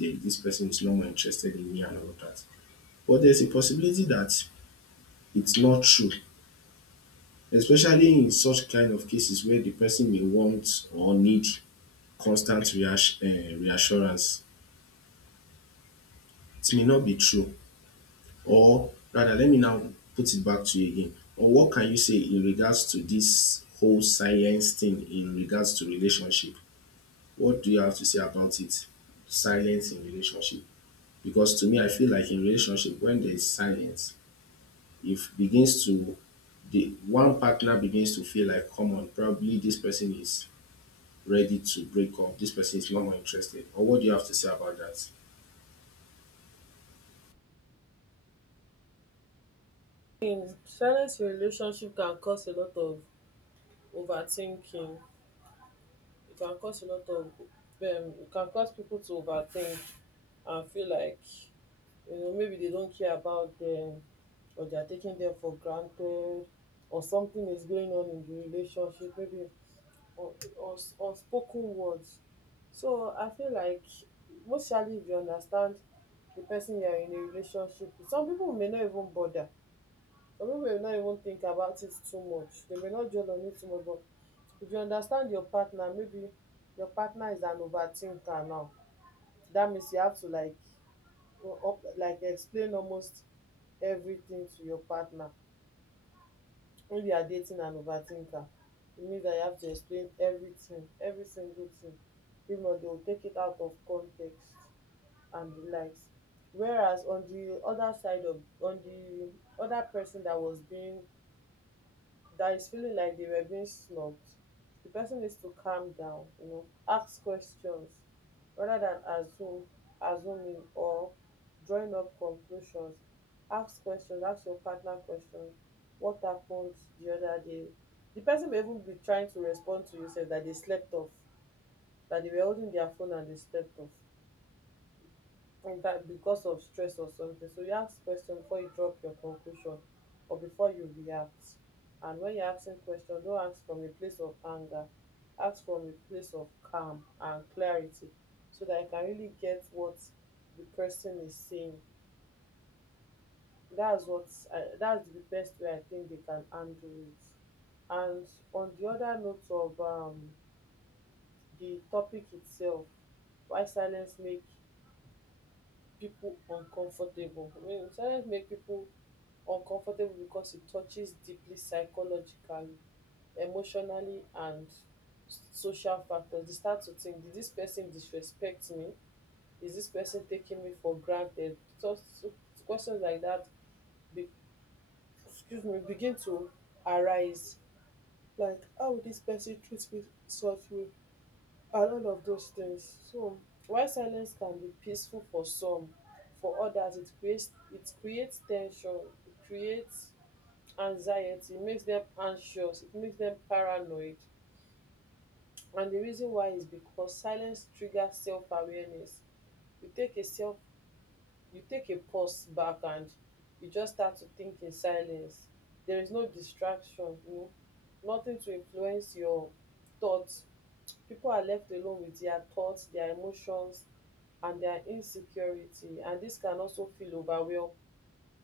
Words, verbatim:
hey, this person is no more interested in me and all of that. But there's a possibility that it's not true, especially in such kind of cases where the person may want or need constant reass- uh, reassurance. It may not be true. Or rather, let me now put it back to you again. Or what can you say in regards to this whole silence thing in regards to relationship? What do you have to say about it? Silence in relationship. Because to me, I feel like in relationship, when there is silence, if begins to the one partner begins to feel like, come on, probably this person is ready to break up, this person is not more interested. Or what do you have to say about that? In silence in relationship can cause a lot of overthinking. It can cause a lot of um, it can cause people to overthink and feel like you know maybe they don't care about them, or they are taking them for granted, or something is going on in the relationship, maybe un- uns- unspoken words. So I feel like, mostly if you understand the person you are in a relationship with, some people may not even bother. Some people may not even think about it too much. They may not dwell on it too much. But if you understand your partner, maybe your partner is an overthinker now. That means you have to like o- up- like explain almost everything to your partner. When you are dating an overthinker, it means that you have to explain everything, every single thing. If not, they will take it out of context and the likes. Whereas on the other side of on the other person that was being that is feeling like they were being snubbed, the person needs to calm down, you know, ask questions rather than assume assuming or drawing up conclusions. Ask questions, ask your partner questions. What happened the other day? The person may even be trying to respond to you, say that they slept off, that they were holding their phone and they slept off. In fact, because of stress or something. So you ask question before you drop your conclusion or before you react. And when you're asking question, don't ask from a place of anger. Ask from a place of calm and clarity, so that you can really get what the person is saying. That's what I, that's the best way I think they can handle it. And on the other note of um the topic itself, why silence make people uncomfortable. I mean, silence make people uncomfortable because it touches deeply psychologically, emotionally, and s- social factors. They start to think, did this person disrespect me? Is this person taking me for granted? So, so questions like that be, excuse me, begin to arise. Like, how would this person treat me such way? And all of those things. So while silence can be peaceful for some, for others it creates it creates tension, it creates anxiety, it makes them anxious, it makes them paranoid. And the reason why is because silence triggers self-awareness. You take a self you take a pause back and you just start to think in silence. There is no distraction, you know, nothing to influence your thoughts. People are left alone with their thoughts, their emotions, and their insecurity, and this can also feel overwhelm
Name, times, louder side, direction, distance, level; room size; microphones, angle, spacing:
voice 1, 0.0-2.4 3.1-4.5 5.3-6.2 7.5-11.6 12.2-14.4 16.6-17.6 18.4-26.5 27.4-28.9 29.3-30.6 31.2-34.1 35.0-36.2 36.6-40.4 41.3-45.1, left 3 dB, 65° left, 0.6 m, -25 dB
voice 2, 50.2-53.0 53.9-55.1 55.4-55.7 56.4-57.3 57.8-60.0 60.4-61.5 62.1-64.0 64.6-66.4 66.9-69.5 70.2-72.1 72.7-74.0 74.3-75.8 76.3-79.5 80.4-84.0 84.6-86.3 86.8-88.7 89.5-90.5 91.4-93.1 93.8-95.3 96.9-98.5 99.0-101.9 102.5-104.7 105.3-105.9 106.5-111.0 112.4-114.1 114.9-115.3 115.6-117.9 118.6-119.6 120.0-121.1 121.7-122.9 123.5-125.5 126.0-126.7 127.0-127.7 128.3-131.1 132.1-133.9 135.6-139.8 140.3-141.3 142.0-144.9 145.4-146.5 146.7-147.9 148.6-149.9 150.8-151.8 153.7-154.2 154.5-157.1 157.9-158.3 158.5-160.3 161.6-162.2 162.6-162.8 163.5-164.4 166.0-168.4 168.7-168.8 169.5-172.2 172.5-172.8 173.4-174.8 175.3-178.9 179.6-182.3 182.7-183.4 184.1-184.3 185.5-186.5 186.8-187.5 188.4-190.9 191.7-193.4 193.7-199.1 199.5-200.1 200.8-204.1 205.7-206.7 207.0-209.1 210.0-210.5 211.5-213.1 213.6-215.4 215.9-217.5 218.0-219.5 220.0-220.4 221.2-223.8 224.4-227.7, equal, 10° right, 0.7 m, -35 dB
2.7 x 2.6 x 2.3 m
head